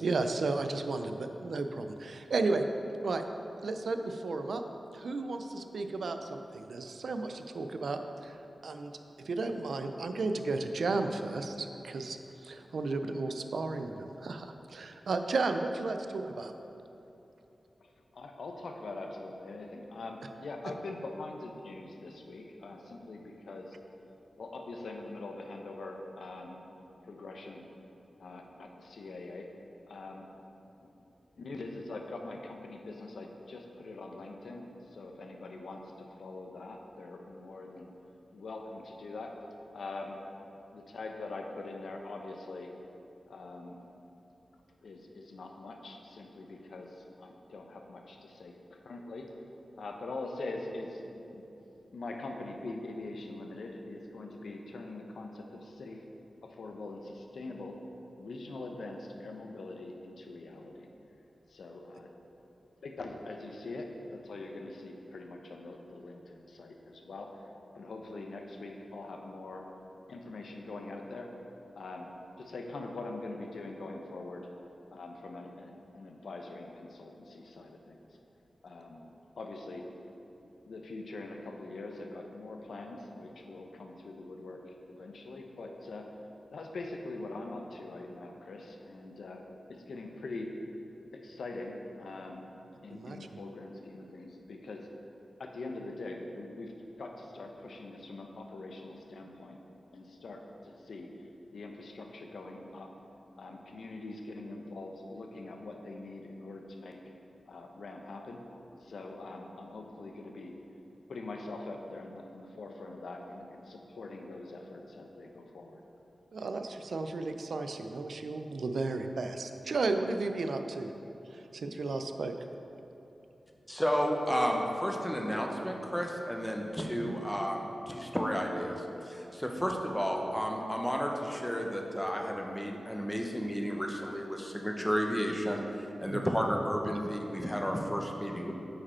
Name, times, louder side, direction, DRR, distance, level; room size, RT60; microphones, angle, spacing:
voice 1, 0.0-2.7 3.0-3.3 3.6-4.6 4.9-8.4 8.6-8.9 9.2-12.2 12.4-16.5 92.9-93.2 116.3-120.9 121.3-122.3 127.0-127.1 136.1-136.2, right 3 dB, 80° right, 7 dB, 0.4 m, -33 dB
voice 2, 17.8-23.7 24.4-26.6 27.1-27.6 28.2-29.5 29.9-30.3 30.8-30.9 31.4-37.9 38.3-39.3 39.7-40.2 40.7-42.7 43.3-43.8 44.8-49.3 49.8-51.4 51.9-56.0 56.4-57.8 58.2-60.9 61.5-62.1 62.8-67.4 67.7-69.6 70.1-71.3 71.8-72.1 72.4-74.5 74.9-78.0 78.6-79.0 79.4-79.9 80.7-86.1 86.5-89.4 89.7-90.6 91.1-92.5 92.8-94.9 95.4-99.6 99.9-101.1 101.5-102.9 103.4-107.0 107.5-108.4 108.8-110.5 111.1-115.8, left 2 dB, 90° left, 2 dB, 0.7 m, -43 dB
voice 3, 123.7-138.5, equal, 5° left, 1 dB, 0.7 m, -32 dB
8.5 x 4.9 x 4.4 m, 3.0 s
wide cardioid pair, 130°, 0 cm